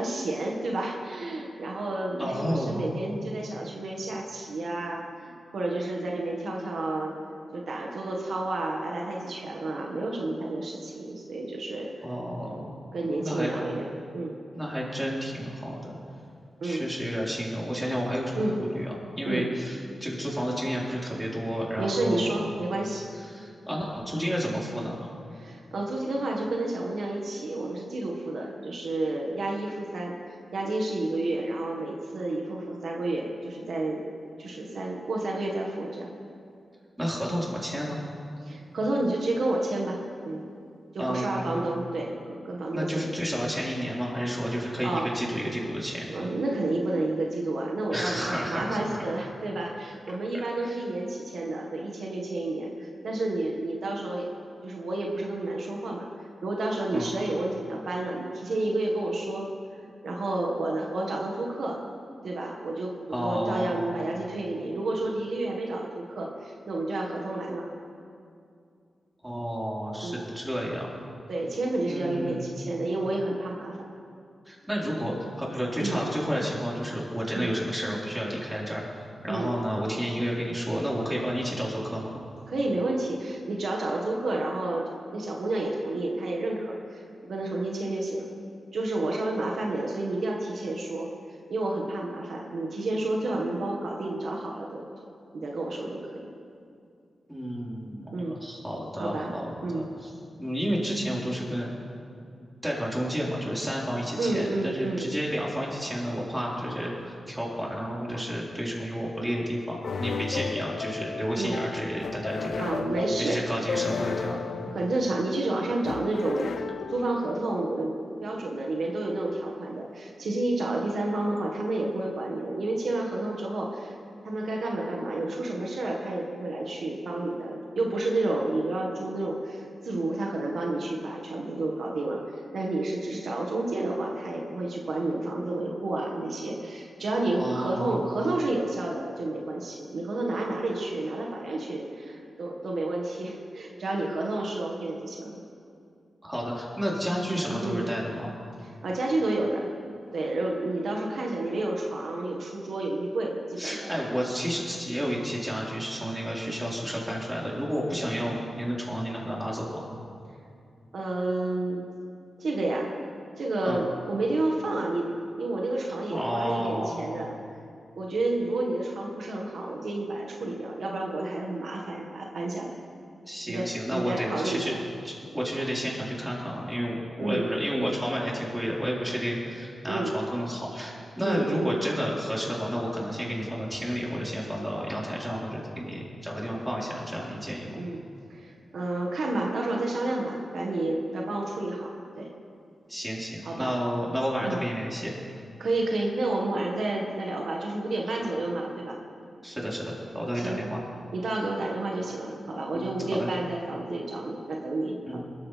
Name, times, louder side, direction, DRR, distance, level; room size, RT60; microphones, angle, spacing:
voice 1, 0.0-7.1 7.5-11.9 12.9-13.8 14.1-14.4 16.6-16.9 18.3-18.6 19.3-19.5 21.8-23.1 25.4-30.2 30.5-34.0 34.4-36.1 38.4-40.4 40.9-43.1 44.8-45.1 46.1-54.3 54.6-56.1 56.4-59.5 59.7-61.8 62.2-67.7 70.0-70.2 71.3-73.8 75.8-76.0 77.3-77.5 79.3-79.5 82.5-88.3 88.7-91.1 91.5-94.8 95.3-96.3 98.1-98.4 99.0-99.3 99.6-99.9 104.2-105.1 111.3-111.6 112.6-113.6 114.7-124.0 124.2-145.4 147.6-147.8 148.8-149.7 150.1-153.9 160.9-161.8 162.4-162.9 163.3-167.3 167.9-172.7 173.5-174.8 177.2-177.5 179.9-180.1 181.2-181.7 187.8-188.0 188.3-192.3 193.4-193.7 194.4-194.6 195.6-199.0 200.3-200.7 201.1-205.2, right 2 dB, 75° right, 0 dB, 1.7 m, -30 dB
voice 2, 2.2-2.9 12.0-12.7 13.2-13.5 14.5-15.9 16.6-22.5 23.3-25.0 37.0-38.0 41.0-41.6 42.7-46.1 47.9-49.0 50.1-50.2 50.6-50.8 56.9-57.1 63.1-63.7 69.2-70.9 71.9-72.5 74.4-82.1 97.3-100.1 100.4-101.7 102.6-112.7 113.2-114.5 137.3-138.0 146.2-148.3 153.6-159.9 163.6-163.8 166.1-167.2 173.2-187.8 192.9-195.1 199.4-200.8 202.7-203.3 205.0-205.2, equal, 10° right, -5 dB, 4.5 m, -31 dB
sound 1, 109.8-117.5, left 5 dB, 75° left, 0.5 m, -34 dB
21.0 x 14.5 x 3.5 m, 2.4 s
cardioid pair, 70°, 0 cm